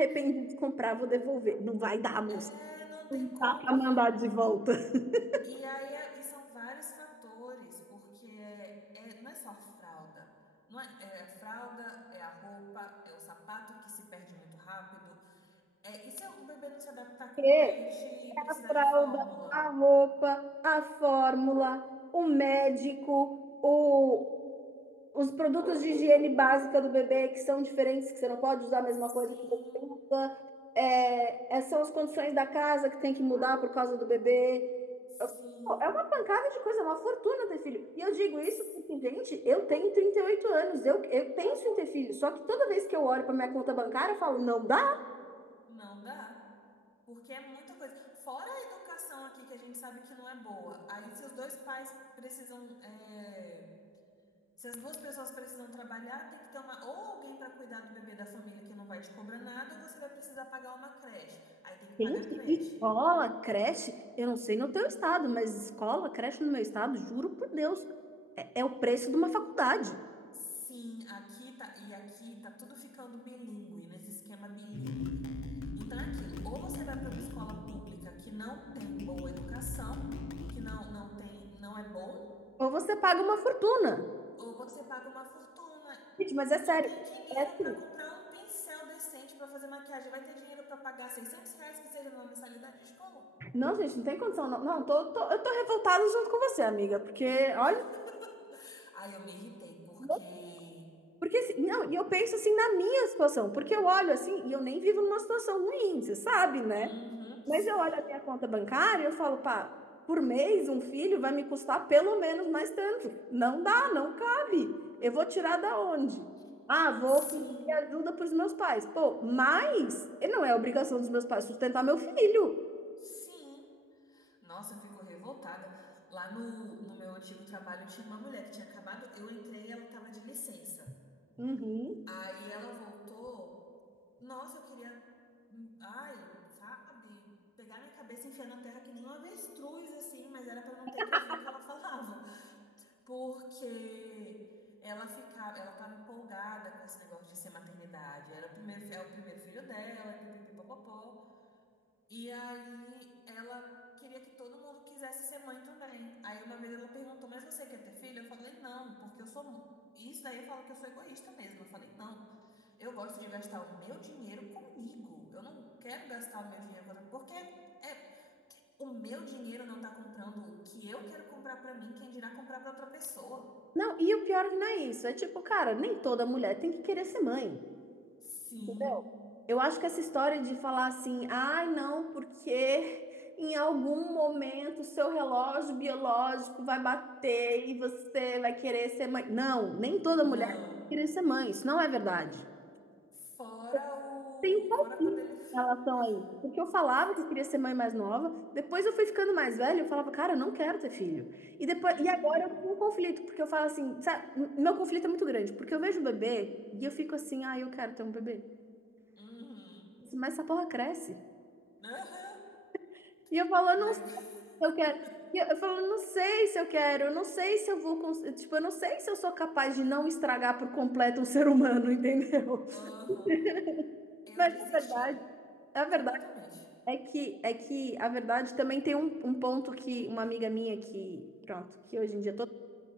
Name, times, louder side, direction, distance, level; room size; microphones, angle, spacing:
voice 1, 0.0-2.4 3.1-5.5 17.4-17.7 18.4-19.2 19.5-21.9 22.1-23.4 23.6-24.3 25.1-30.4 30.8-34.7 35.2-35.4 35.7-45.0 62.0-67.8 68.4-70.0 82.6-84.1 86.2-86.9 87.3-87.7 93.4-97.8 100.0-100.2 101.2-106.9 107.5-109.7 110.1-116.3 116.7-122.6 131.4-132.0 141.0-141.4 173.8-177.6 178.8-179.0 179.5-183.0 183.4-190.5 190.9-192.4 194.4-195.2 195.5-201.3 201.6-208.5 210.1-211.2 213.3-214.0 214.6-215.0 215.3-222.7 223.3-223.9 224.4-225.2 225.7-226.2 226.9-232.5, right 1 dB, 10° right, 0.8 m, -30 dB
voice 2, 2.3-3.8 5.4-10.3 10.7-19.6 29.3-29.9 35.1-35.9 45.7-46.4 47.1-51.9 52.2-53.7 54.6-62.7 70.4-80.1 80.5-82.3 84.4-86.0 86.6-93.3 97.6-100.9 106.8-108.1 117.1-117.7 123.0-123.7 124.1-130.9 132.1-133.6 134.2-135.0 135.5-137.3 137.6-144.4 144.8-151.2 152.1-153.7 154.0-159.6 160.0-167.5 167.8-173.5 178.2-179.0 190.2-190.9 193.1-195.5 196.0-196.1 201.9-202.5 209.2-210.0 211.8-212.4 213.8-214.6 215.0-215.1 222.7-223.3 224.3-225.1 225.9-226.7, left 2 dB, 20° left, 3.5 m, -47 dB
sound 1, 74.7-80.8, left 3 dB, 70° left, 1.2 m, -40 dB
27.5 x 23.5 x 8.9 m
head